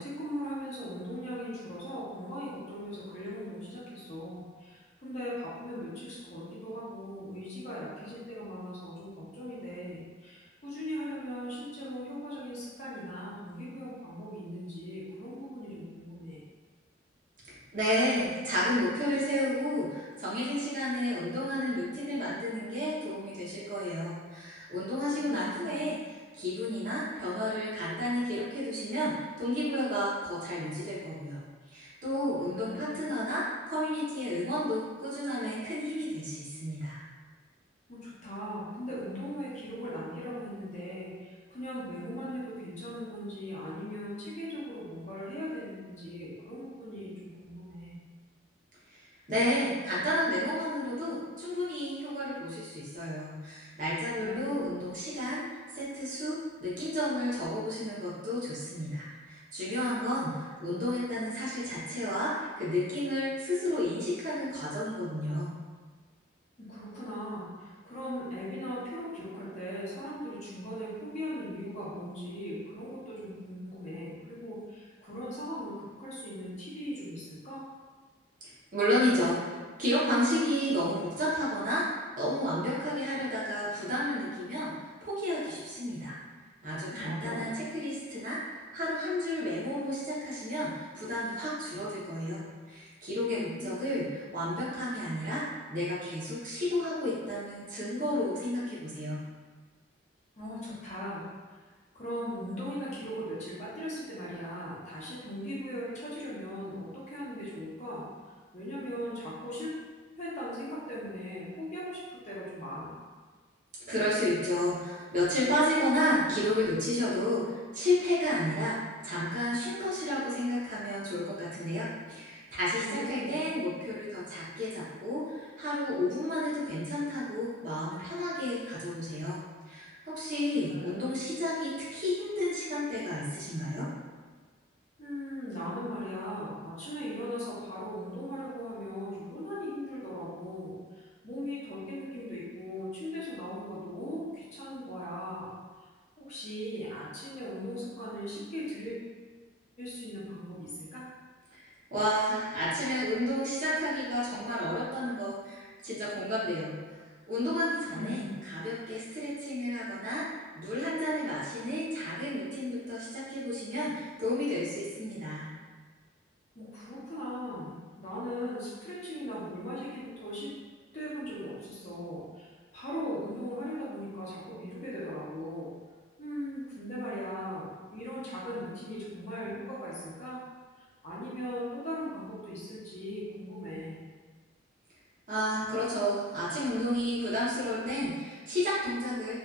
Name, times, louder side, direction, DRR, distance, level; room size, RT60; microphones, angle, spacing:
voice 1, 0.0-16.4 25.1-25.9 32.5-33.0 37.9-48.0 54.2-54.9 66.6-77.6 86.9-87.4 93.3-94.0 100.4-101.2 101.9-108.1 108.5-109.8 110.1-112.0 112.2-113.0 122.8-123.4 130.6-131.1 135.0-145.5 146.2-149.1 149.8-151.1 157.9-158.4 166.5-170.5 170.9-175.7 176.2-180.4 181.0-184.0, equal, 40° left, -8 dB, 0.8 m, -39 dB
voice 2, 17.4-26.0 26.4-31.4 31.7-37.0 49.3-55.5 55.7-65.5 78.7-81.8 82.1-84.7 85.0-86.1 86.6-88.4 88.7-95.4 95.7-99.2 113.9-118.8 119.0-129.4 129.7-133.9 151.5-151.6 151.9-156.8 157.3-160.2 160.5-165.5 185.3-189.3, left 1 dB, 45° right, -8 dB, 0.8 m, -31 dB
2.7 x 2.4 x 2.3 m, 1.5 s
head